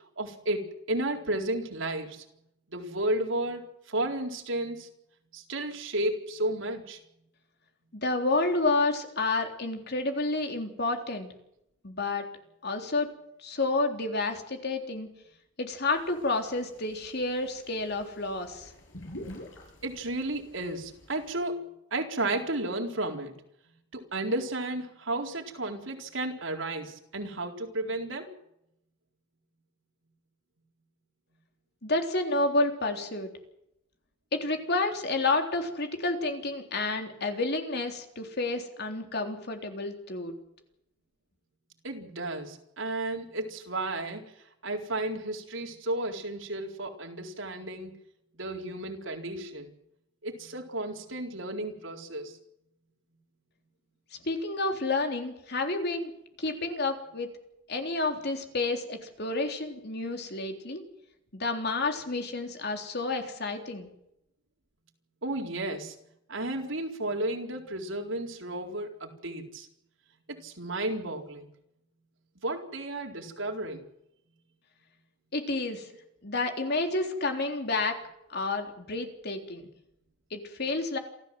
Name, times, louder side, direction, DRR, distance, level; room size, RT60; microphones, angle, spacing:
voice 1, 0.2-2.2 2.7-4.9 5.3-7.0 19.8-23.3 23.9-28.3 41.8-44.2 44.6-47.9 48.3-49.7 50.2-52.4 65.2-66.0 66.3-69.7 70.3-71.5 72.4-73.8, right 1 dB, 85° right, 2 dB, 4.3 m, -33 dB
voice 2, 7.9-11.3 11.8-12.3 12.6-13.1 13.4-15.1 15.6-18.7 31.8-33.3 34.3-40.3 54.2-56.1 56.4-57.3 57.7-60.8 61.3-63.9 75.3-75.9 76.2-78.0 78.3-79.7 80.3-81.0, left 2 dB, 55° left, 4 dB, 3.7 m, -30 dB
sound 1, 15.9-21.4, left 1 dB, 80° left, 7.4 m, -48 dB
28.0 x 14.0 x 7.8 m, 0.79 s
head